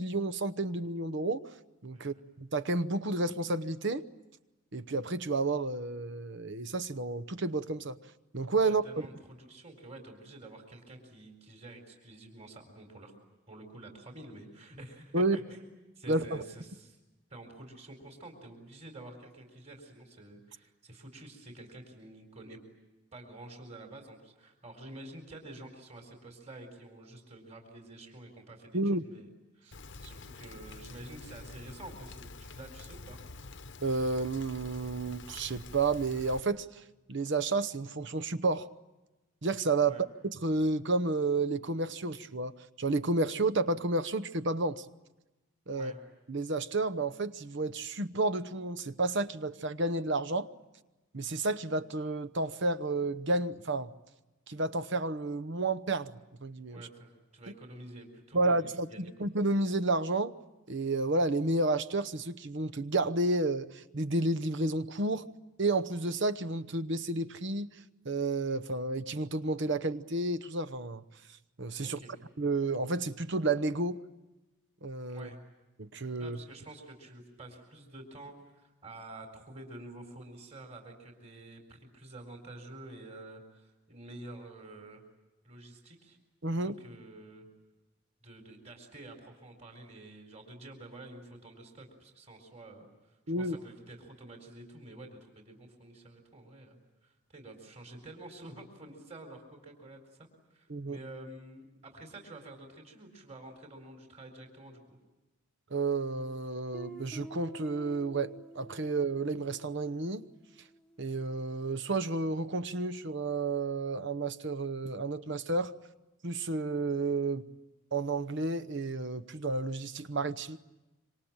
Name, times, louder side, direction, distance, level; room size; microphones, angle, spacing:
voice 1, 0.0-1.4 1.8-4.0 4.7-8.0 8.3-8.8 15.1-15.4 16.1-16.4 28.7-29.0 33.8-36.8 37.1-38.7 39.4-42.5 42.8-44.9 45.7-45.9 46.3-50.5 51.1-53.9 54.5-56.1 56.4-56.9 58.3-60.3 60.7-65.3 65.6-67.7 68.0-71.0 71.6-72.0 72.4-74.0 74.8-75.3 75.8-76.4 86.4-86.8 93.3-93.6 100.7-101.0 105.7-110.3 111.0-115.7 116.2-117.4 117.9-120.6, right 2 dB, 55° right, 0.9 m, -31 dB
voice 2, 8.6-13.1 13.5-15.7 16.0-17.0 17.3-22.6 23.1-29.3 29.5-33.2 39.8-40.0 45.7-46.0 56.7-59.1 71.8-72.2 75.1-75.4 76.2-85.0 85.4-86.2 86.6-87.5 88.2-105.0, right 2 dB, 30° right, 4.2 m, -49 dB
Rain, 29.7-36.4, left 3 dB, 55° left, 1.0 m, -47 dB
Guitar, 106.7-111.4, right 2 dB, 5° left, 1.3 m, -50 dB
27.0 x 25.5 x 8.8 m
head